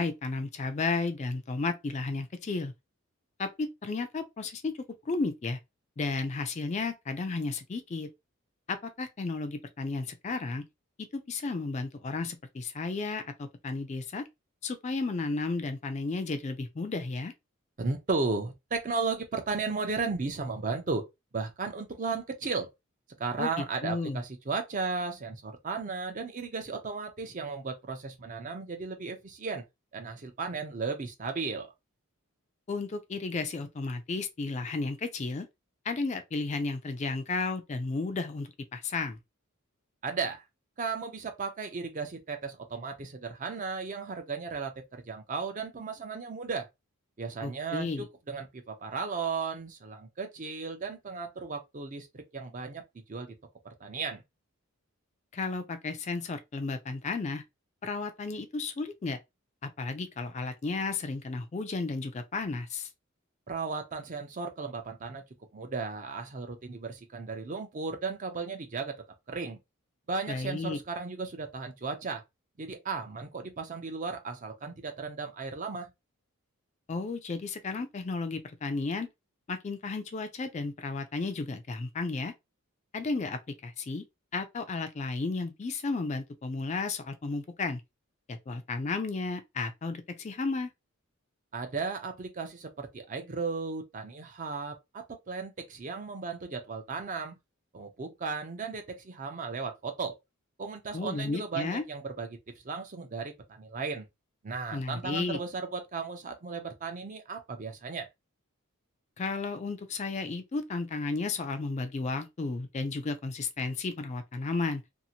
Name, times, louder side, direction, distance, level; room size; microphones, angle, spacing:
voice 1, 0.0-2.7 3.4-4.7 5.1-5.6 6.0-8.1 8.7-10.6 11.1-14.2 14.6-17.3 23.4-23.5 23.8-24.2 32.7-35.5 35.8-39.2 47.4-48.1 55.3-57.4 57.8-59.2 59.6-62.9 70.3-70.8 76.9-79.1 79.5-82.3 82.9-84.0 84.3-87.8 88.3-90.7 100.9-101.8 104.7-105.4 109.2-114.8, left 3 dB, 30° left, 0.3 m, -33 dB
voice 2, 17.8-21.0 21.3-22.7 23.2-29.6 29.9-31.7 40.0-40.4 40.8-46.7 47.2-52.8 53.1-53.3 53.6-54.2 63.5-65.2 65.5-69.0 69.3-69.6 70.1-72.2 72.6-75.9 91.5-97.4 97.7-100.2 100.6-102.4 102.6-104.1 104.4-108.1, right 4 dB, 35° right, 0.5 m, -35 dB
2.7 x 2.5 x 2.7 m
head